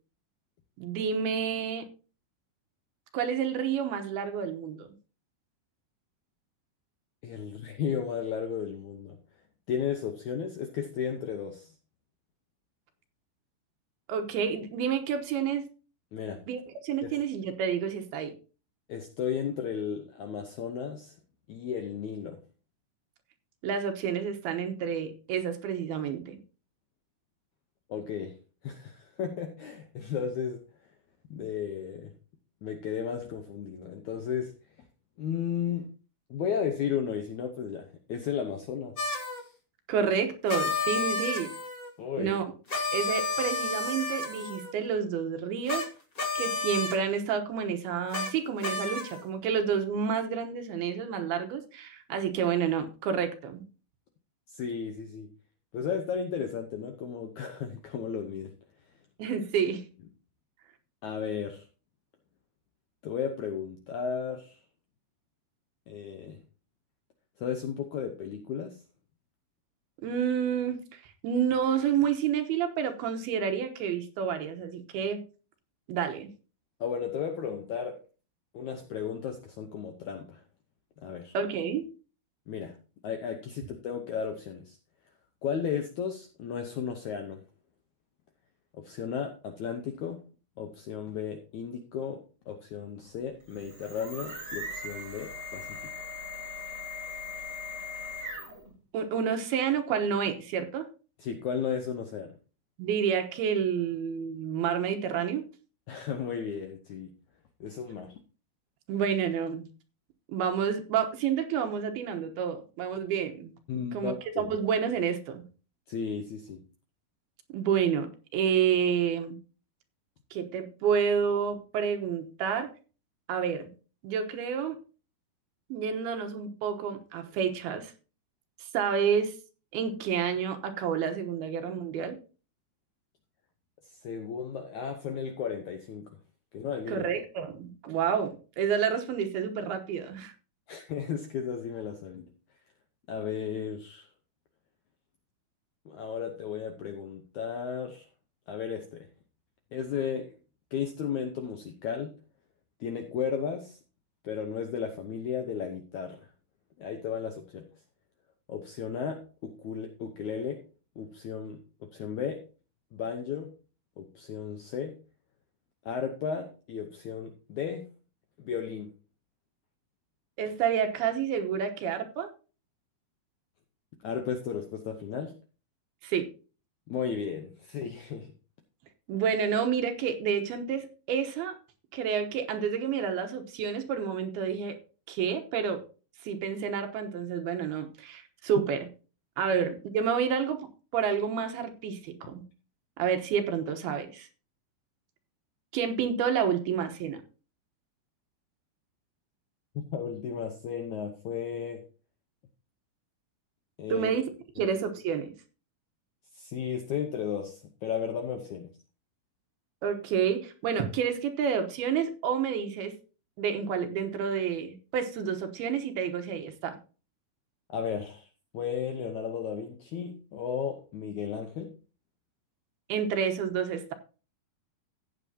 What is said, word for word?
Dime, ¿cuál es el río más largo del mundo? El río más largo del mundo. ¿Tienes opciones? Es que estoy entre dos. Ok, dime qué opciones, Mira, dime qué opciones es- tienes y yo te digo si está ahí. estoy entre el Amazonas y el Nilo. Las opciones están entre esas precisamente. Ok. Entonces, de- me quedé más confundido. Entonces, mm, voy a decir uno y si no, pues ya. Es el Amazonas. Correcto, sí, sí, sí. Uy. No, ese precisamente dijiste los dos ríos que siempre han estado como en esa, sí, como en esa lucha, como que los dos más grandes son esos, más largos. Así que bueno, no, correcto. Sí, sí, sí. Pues va a estar interesante, ¿no? Cómo, cómo los miden. Sí. A ver, te voy a preguntar. eh, ¿sabes un poco de películas? Mm, no soy muy cinéfila, pero consideraría que he visto varias, así que dale. Ah, bueno, te voy a preguntar unas preguntas que son como trampa. A ver, Ok. mira, a- aquí sí te tengo que dar opciones. ¿Cuál de estos no es un océano? Opción A, Atlántico. Opción B, Índico. Opción C, Mediterráneo. Y opción D, Pacífico. Un, un océano, ¿cuál no es, cierto? Sí, ¿cuál no es un océano? Diría que el mar Mediterráneo. Muy bien, sí. Es un mar. Bueno, no. Vamos, va- siento que vamos atinando todo. Vamos bien. Mm, Como que vamos somos bien. buenos en esto. Sí, sí, sí. Bueno, eh, ¿qué te puedo preguntar? A ver, yo creo, yéndonos un poco a fechas, ¿sabes en qué año acabó la Segunda Guerra Mundial? Segunda. Ah, fue en el cuarenta y cinco. Que no, el mismo. Correcto. Wow, esa la respondiste súper rápido. Es que esa sí me la sabía. A ver, ahora te voy a preguntar. A ver, este. Es de ¿qué instrumento musical tiene cuerdas, pero no es de la familia de la guitarra? Ahí te van las opciones. Opción A, ukule- ukelele. Opción, opción B, banjo. Opción C, arpa. Y opción D, violín. Estaría casi segura que arpa. ¿Arpa es tu respuesta final? Sí. Muy bien, sí. Bueno, no, mira que de hecho antes esa, creo que antes de que miras las opciones, por un momento dije, ¿qué? Pero sí pensé en arpa, entonces bueno, no, súper. A ver, yo me voy a ir algo po- por algo más artístico. A ver si de pronto sabes. ¿Quién pintó la última cena? La última cena fue... Tú me eh, dices que quieres opciones. sí, estoy entre dos, pero a ver, dame opciones. Ok, bueno, ¿quieres que te dé opciones o me dices de, en cuál, dentro de, pues, tus dos opciones y te digo si ahí está? A ver, ¿fue Leonardo da Vinci o Miguel Ángel? Entre esos dos está.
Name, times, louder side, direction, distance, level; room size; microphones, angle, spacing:
voice 1, 0.8-1.8 3.1-4.9 14.1-15.7 16.5-18.3 23.6-26.4 39.9-41.5 42.2-42.4 42.9-45.9 46.3-53.7 59.2-59.8 70.0-75.2 75.9-76.3 81.3-81.9 98.9-100.9 102.8-105.4 108.9-109.7 110.3-113.5 113.9-115.4 117.5-119.4 120.3-122.7 123.3-123.7 124.0-124.8 125.7-127.9 128.7-129.3 129.7-132.2 136.9-140.3 170.4-172.3 176.0-176.3 179.1-181.5 181.9-184.7 185.1-185.8 186.2-188.9 189.4-190.7 190.9-192.4 193.0-194.3 195.7-197.2 203.9-204.3 204.6-205.3 209.8-212.9 213.4-216.8 222.9-223.9, right 7 dB, 75° right, 2.9 m, -29 dB
voice 2, 7.2-9.2 9.7-11.7 16.1-16.4 17.0-17.1 18.9-21.2 21.5-22.4 27.9-28.4 28.6-30.6 31.3-32.1 32.6-34.5 35.2-35.9 36.3-38.9 42.0-42.3 54.5-55.3 55.7-58.5 61.0-61.6 63.0-64.6 65.9-66.4 67.4-68.8 76.8-78.0 78.5-80.4 81.0-81.3 82.5-82.8 83.0-84.8 85.4-87.4 88.7-90.2 90.6-95.9 101.2-102.3 105.9-107.1 107.6-108.1 113.7-114.5 115.9-116.6 133.9-136.1 136.5-137.1 140.7-142.3 143.1-144.1 145.9-148.1 148.5-149.1 149.7-150.3 150.7-152.1 152.8-153.8 154.2-156.2 156.8-157.7 158.5-160.6 161.0-162.4 162.9-163.5 164.0-165.0 165.9-167.9 168.4-168.9 174.0-175.3 176.9-178.3 199.8-201.8 203.8-204.1 206.3-208.7 217.7-218.2 218.5-221.7, left 7 dB, 75° left, 1.7 m, -34 dB
sound 1, 39.0-39.4 40.5-41.9 42.7-44.7 45.7-45.9 46.2-47.0 48.1-48.3 48.6-49.2, left 3 dB, 45° left, 1.1 m, -31 dB
sound 2, 93.4-98.7, left 2 dB, 35° right, 5.2 m, -39 dB
14.5 x 8.5 x 2.8 m
omnidirectional pair, 4.6 m